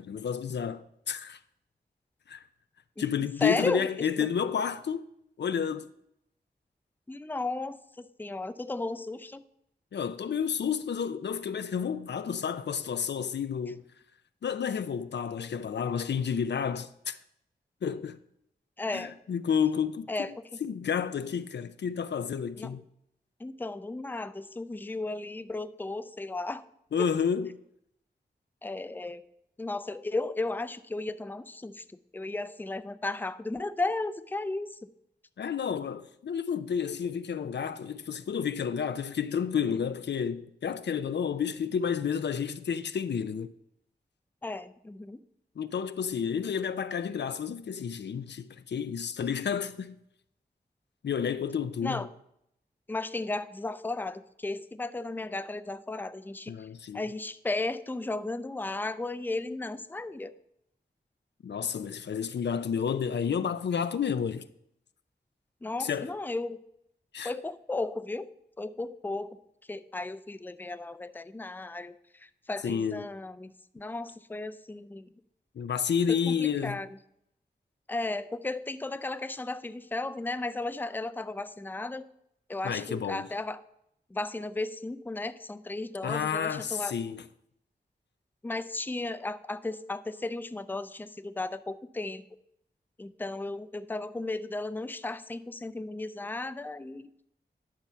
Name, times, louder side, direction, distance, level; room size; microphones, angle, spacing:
voice 1, 0.0-1.4 2.3-2.4 3.0-5.1 5.4-5.9 9.9-13.8 14.4-17.2 17.8-18.2 18.9-20.1 20.6-22.8 26.9-27.5 35.4-43.5 45.6-50.0 51.0-52.1 56.5-57.0 61.4-64.5 65.8-66.2 67.1-67.3 72.6-73.1 75.6-76.8 82.6-83.3 86.0-87.2, left 7 dB, 75° left, 0.4 m, -30 dB
voice 2, 3.4-3.9 4.2-4.3 7.1-9.4 18.8-19.1 20.1-20.6 22.6-22.7 23.4-26.6 27.0-27.1 28.6-29.2 29.6-31.8 32.1-34.9 44.4-45.2 51.8-52.1 52.9-56.5 56.9-60.3 65.6-66.6 67.2-68.3 68.6-69.4 69.7-75.1 76.1-76.9 77.9-82.1 82.5-83.6 84.1-86.9 88.4-92.2 93.0-97.1, left 2 dB, 10° left, 0.4 m, -35 dB
10.5 x 5.5 x 4.5 m
wide cardioid pair, 60°, 18 cm